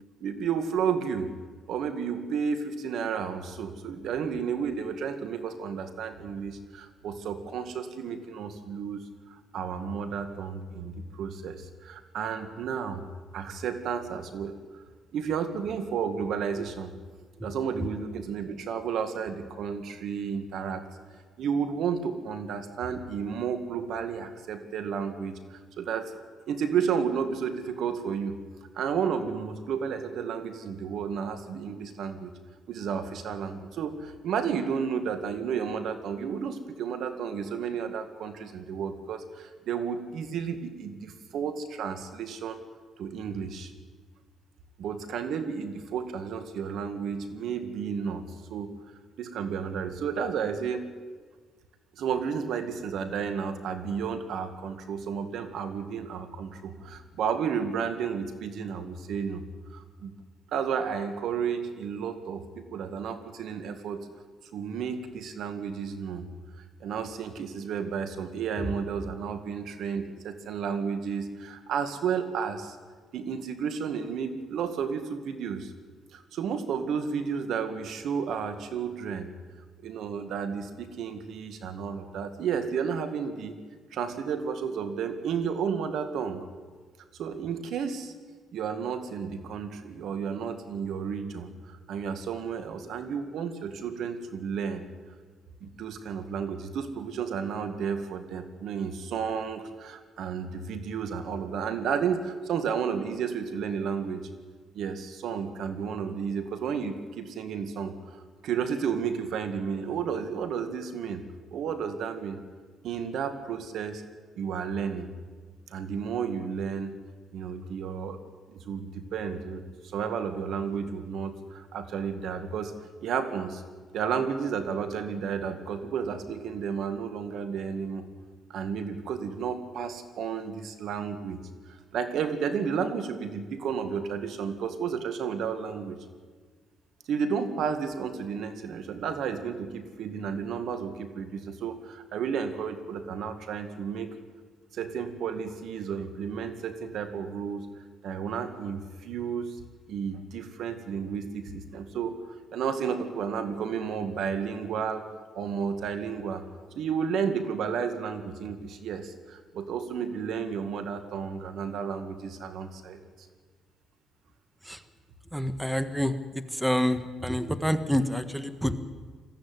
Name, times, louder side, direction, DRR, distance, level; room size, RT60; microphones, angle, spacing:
voice 1, 0.2-1.3 1.7-13.0 13.3-14.8 15.1-16.9 17.4-20.8 21.4-26.1 26.5-28.4 28.7-32.3 32.7-42.6 43.0-43.7 44.8-48.2 48.5-48.7 49.2-50.9 52.0-59.4 59.7-60.1 60.5-64.1 64.5-66.2 66.6-72.8 73.1-75.7 76.1-79.3 79.8-83.6 83.9-86.4 87.2-88.1 88.5-94.8 95.6-104.2 104.7-111.2 111.5-112.4 112.8-114.0 114.4-115.1 115.7-117.0 117.3-118.2 118.5-122.7 123.0-123.6 123.9-128.0 128.5-131.4 131.7-136.0 137.1-144.1 144.7-147.7 148.0-149.6 149.9-155.0 155.3-156.5 156.8-163.0, right 6 dB, 75° right, 9 dB, 2.0 m, -32 dB
voice 2, 165.3-168.8, equal, 5° right, 11 dB, 1.6 m, -28 dB
20.5 x 14.5 x 9.5 m, 1.5 s
cardioid pair, 90°, 0 cm